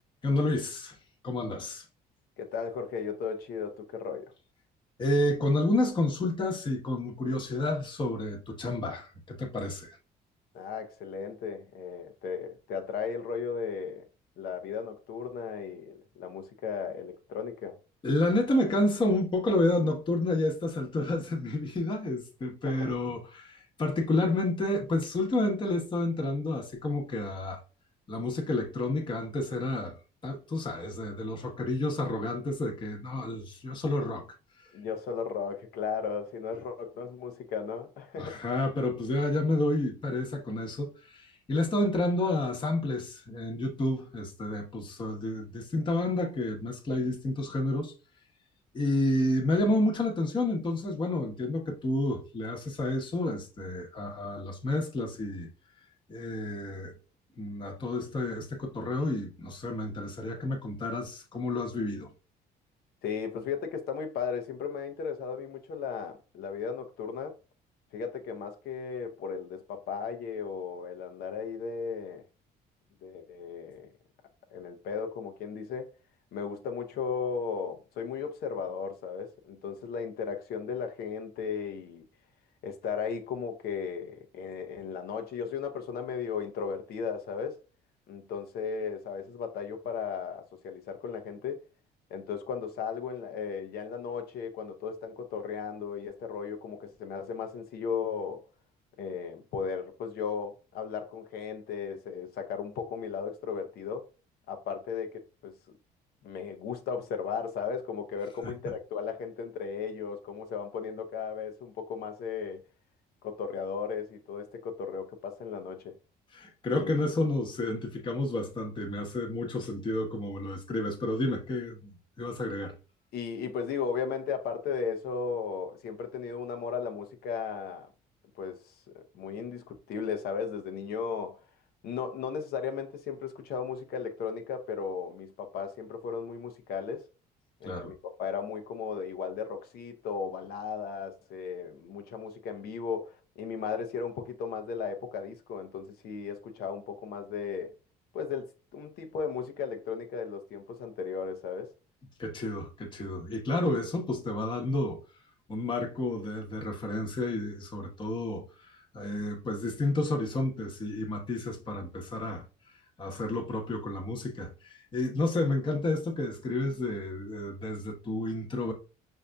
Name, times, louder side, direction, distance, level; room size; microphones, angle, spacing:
voice 1, 0.2-1.0 1.2-1.8 5.0-10.0 18.0-27.6 28.1-34.2 38.2-47.9 48.7-55.5 56.1-56.9 57.4-62.1 108.4-108.5 116.3-122.7 137.6-137.9 152.2-155.0 155.5-158.4 158.9-162.4 163.0-164.5 164.9-168.7, left 2 dB, 30° left, 1.0 m, -30 dB
voice 2, 2.4-4.3 10.5-14.0 14.4-17.8 22.6-22.7 34.7-38.4 63.0-67.3 67.9-72.2 73.0-73.9 74.5-75.9 76.3-82.0 82.6-87.6 88.1-91.6 92.1-98.4 99.0-104.1 104.5-105.5 106.2-112.6 113.2-115.9 116.7-116.9 123.1-127.9 128.4-131.4 131.8-137.0 137.6-147.7 148.1-151.7, left 6 dB, 65° left, 0.7 m, -35 dB
5.5 x 2.6 x 2.2 m
cardioid pair, 110°, 17 cm